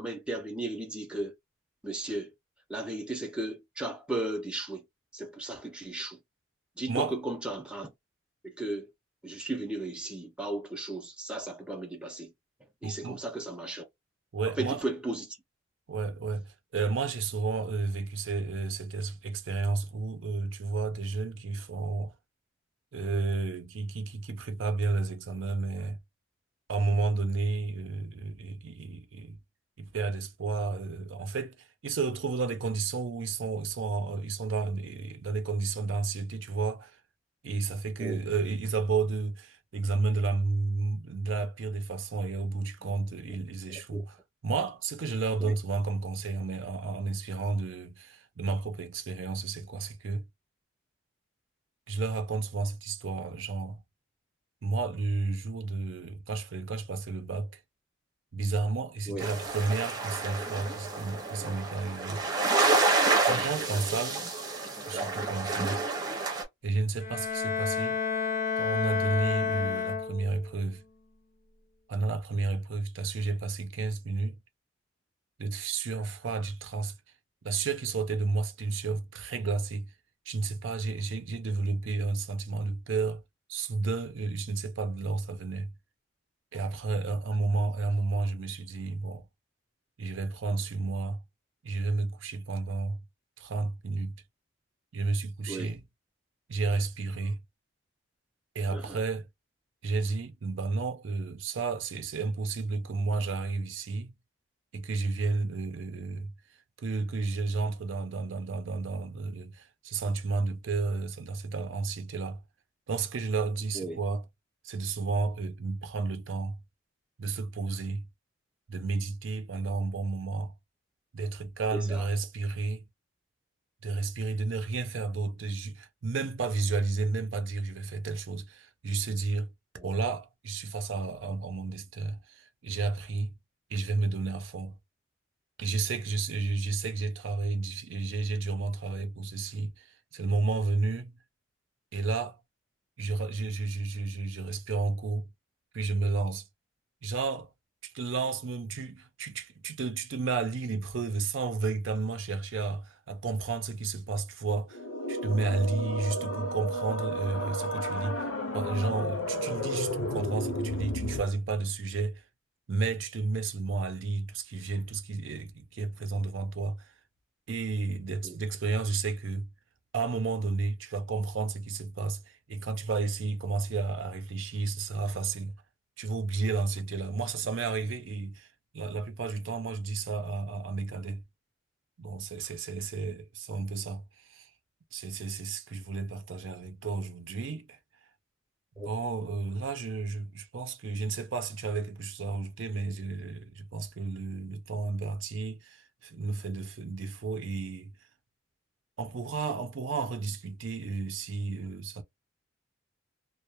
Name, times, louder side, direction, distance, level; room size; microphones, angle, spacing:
voice 1, 0.0-1.3 1.8-2.3 2.7-4.8 5.1-6.2 6.8-7.9 8.6-8.9 9.2-12.3 12.8-13.9 14.6-15.4 38.0-38.2 43.9-44.0 45.4-45.5 59.1-59.3 63.7-63.8 95.5-95.7 98.7-99.0 113.7-114.0 121.7-122.1 129.8-129.9 156.2-156.4 168.2-168.4 188.8-188.9, right 2 dB, 5° right, 0.4 m, -35 dB
voice 2, 6.9-7.2 12.8-13.3 14.3-14.8 15.9-22.1 22.9-26.0 26.7-29.4 29.8-37.0 37.4-44.2 44.4-50.3 51.9-53.8 54.6-57.6 58.3-62.2 63.3-64.3 64.9-65.8 66.6-68.0 68.6-70.8 71.9-74.4 75.4-77.0 77.4-79.9 80.3-83.2 83.5-85.7 86.5-89.2 90.0-91.2 91.6-93.0 93.4-94.2 94.9-95.8 96.5-97.4 98.5-99.3 99.8-104.1 104.7-106.3 106.8-112.4 112.9-114.2 114.6-116.6 117.2-118.1 118.7-120.5 121.1-122.8 123.8-129.5 129.8-133.3 133.7-134.8 135.6-141.2 141.9-142.4 143.0-145.3 145.7-146.5 147.0-147.5 147.8-154.8 155.1-158.3 158.5-162.2 162.7-166.9 167.5-169.5 169.9-175.6 176.0-178.5 178.7-181.2 182.0-184.5 184.9-187.8 188.8-197.9 199.0-202.0, right 4 dB, 75° right, 0.5 m, -32 dB
sound 1, 59.2-66.4, right 3 dB, 20° right, 0.8 m, -29 dB
Bowed string instrument, 67.0-70.5, left 6 dB, 50° left, 0.5 m, -30 dB
sound 2, 154.7-161.2, equal, 85° left, 0.7 m, -32 dB
2.1 x 2.0 x 2.8 m
head